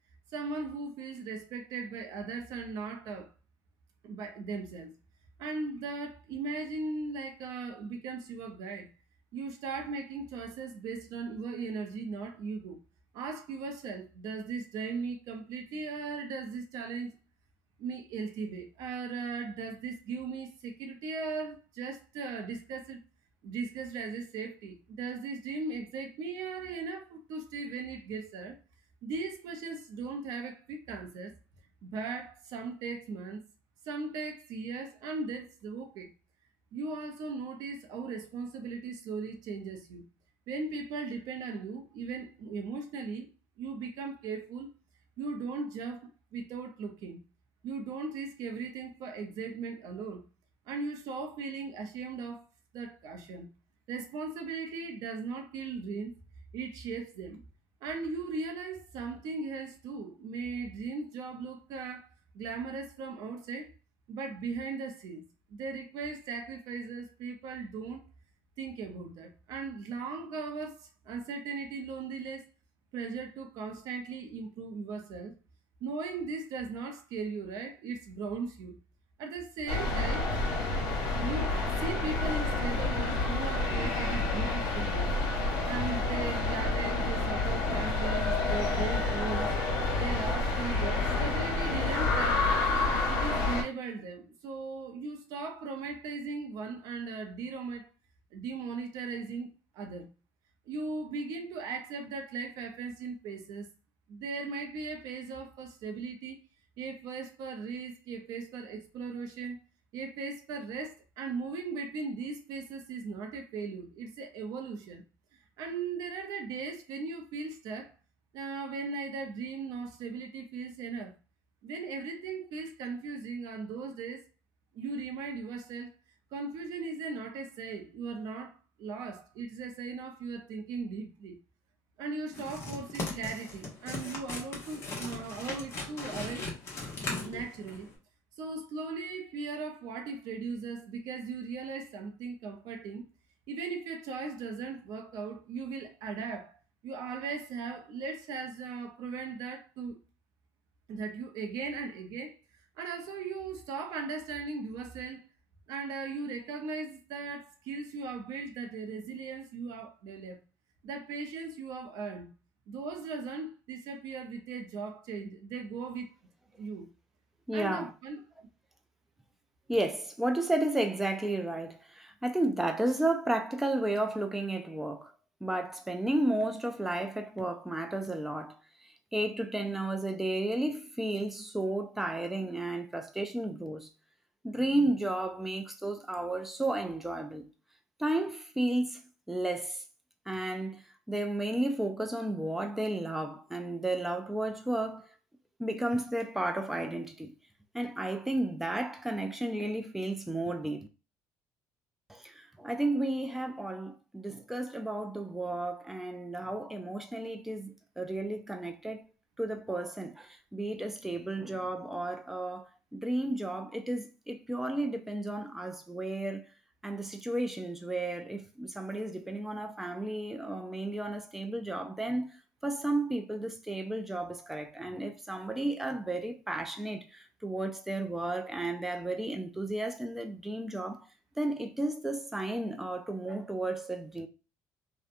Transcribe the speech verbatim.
Someone who feels respected by others and not uh, by themselves, and that imagine like uh, becomes your guide. You start making choices based on your energy, not ego. Ask yourself, does this drive me completely, or does this challenge me healthy way, or uh, does this give me security, or just uh, discuss it discussed as a safety? Does this dream excite me or enough to stay when it gets hard? These questions don't have a quick answers, but some takes months, some takes years, and that's okay. You also notice how responsibility slowly changes you. When people depend on you, even emotionally, you become careful. You don't jump without looking. You don't risk everything for excitement alone. And you stop feeling ashamed of that caution. Responsibility does not kill dreams, it shapes them. And you realize something else too. May dreams job look uh, glamorous from outside, but behind the scenes, they require sacrifices. People don't think about that. And long hours, uncertainty, loneliness, pressure to constantly improve yourself. Knowing this does not scare you, right? It grounds you. At the same time, you see people in stable lives who are created beautiful lives, and they travel, they support families, they build homes, they love people. Stability didn't uh, it is enabled them. So you stop romanticizing one and uh, de demonetizing other. You begin to accept that life happens in phases. There might be a phase of uh, stability, a phase for risk, a phase for exploration, a phase for rest, and moving between these phases is not a failure, it's a evolution. And there are the days when you feel stuck, uh, when neither dream nor stability feels enough, when everything feels confusing. On those days, you remind yourself confusion is a, not a sign you are not lost, it's a sign of you are thinking deeply. And you stop forcing clarity and you allow, to, uh, allow it to arise naturally. So, slowly, fear of what if reduces because you realize something comforting. Even if your choice doesn't work out, you will adapt. You always have, let's has uh, prevent that to that you again and again. And also you stop understanding yourself, and uh, you recognize that skills you have built, that the resilience you have developed, the patience you have earned, those doesn't disappear with a job change, they go with you. And the Yeah. one Yes, what you said is exactly right. I think that is a practical way of looking at work. But spending most of life at work matters a lot. eight to ten hours a day really feels so tiring and frustration grows. Dream job makes those hours so enjoyable. Time feels less and they mainly focus on what they love, and their love towards work becomes their part of identity. And I think that connection really feels more deep. I think we have all discussed about the work and how emotionally it is really connected to the person, be it a stable job or a dream job. It is it purely depends on us where and the situations where if somebody is depending on our family uh, mainly on a stable job, then for some people the stable job is correct. And if somebody are very passionate towards their work and they are very enthusiastic in their dream job, then it is the sign uh, to move towards the dream.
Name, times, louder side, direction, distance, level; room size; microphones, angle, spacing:
voice 1, 0.3-3.3 4.0-4.9 5.4-8.9 9.3-12.8 13.1-17.2 17.8-23.0 23.4-28.6 29.0-31.4 31.8-33.4 33.9-36.1 36.7-40.1 40.5-43.3 43.6-44.7 45.2-47.2 47.6-50.2 50.7-52.4 52.7-53.5 53.9-56.1 56.5-57.4 57.8-62.1 62.3-63.7 64.1-65.2 65.5-68.0 68.6-72.5 72.9-75.4 75.8-78.8 79.2-80.3 81.1-85.1 85.6-89.5 89.9-92.6 93.1-97.9 98.3-100.1 100.7-103.7 104.1-106.4 106.8-109.6 109.9-115.0 115.6-117.9 118.3-121.1 121.6-124.2 124.7-125.9 126.3-131.4 132.0-136.5 137.2-137.9 138.4-143.1 143.5-146.6 146.8-150.0 150.9-152.4 152.8-155.3 155.7-160.4 160.8-162.3 162.7-166.1 166.6-166.9 167.5-168.2, right 4 dB, 75° right, 0.6 m, -38 dB
sound 1, 79.7-93.6, left 2 dB, 70° left, 1.1 m, -29 dB
sound 2, 132.3-137.9, left 2 dB, 45° left, 1.0 m, -39 dB
voice 2, 167.5-167.9 169.7-175.1 175.4-183.9 184.4-187.5 188.0-189.0 189.3-189.8 190.3-195.1 195.6-197.3 197.7-200.9 202.1-209.0 209.4-216.5 216.8-222.3 222.6-231.1 231.4-234.3, right 1 dB, 5° right, 0.4 m, -33 dB
2.7 x 2.1 x 2.5 m
supercardioid pair, 85°, 7 cm